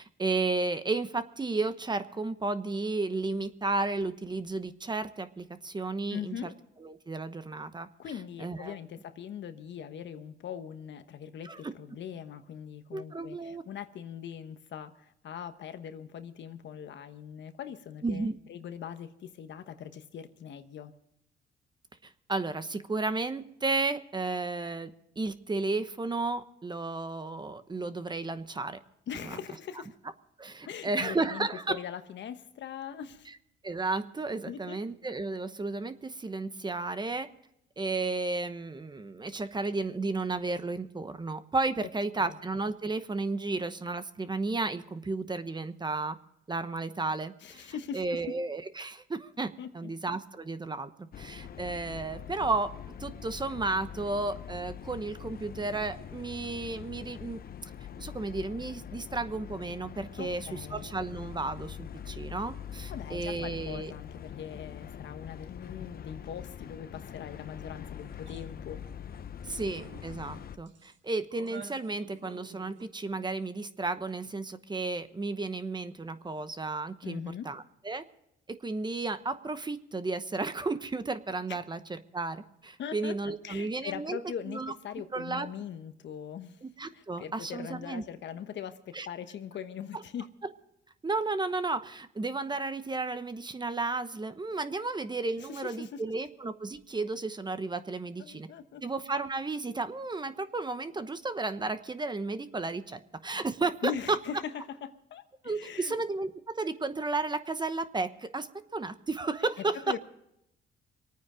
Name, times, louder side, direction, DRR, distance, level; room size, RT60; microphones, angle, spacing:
voice 1, 0.0-6.5 6.8-7.9 8.4-8.8 11.4-11.7 12.9-13.6 18.0-18.4 22.0-28.8 29.2-29.4 30.4-31.8 33.6-37.3 37.8-46.2 46.5-52.7 53.0-57.7 58.0-61.8 62.1-63.9 69.4-78.0 78.6-84.2 84.5-84.7 85.1-85.5 86.6-88.0 88.9-89.1 89.9-90.0 91.0-98.5 98.8-103.9 105.4-109.9, right 3 dB, 20° right, 11 dB, 1.0 m, -33 dB
voice 2, 6.1-6.5 8.0-20.9 29.1-29.9 30.7-33.3 34.5-34.8 42.2-42.4 47.4-48.3 49.6-49.9 60.2-60.9 62.9-68.8 77.0-77.5 81.5-81.6 82.8-83.1 83.4-86.6 86.9-90.3 95.4-96.0 98.2-98.8 103.8-105.9 109.9-110.0, left 8 dB, 65° left, 9 dB, 1.1 m, -41 dB
sound 1, 51.1-70.6, left 8 dB, 50° left, 0.7 m, -43 dB
sound 2, 68.3-68.4 68.8-68.9 69.4-70.4 70.7-70.9 71.3-72.8, right 5 dB, 70° right, 1.9 m, -49 dB
24.0 x 9.4 x 5.0 m, 0.79 s
cardioid pair, 90°, 20 cm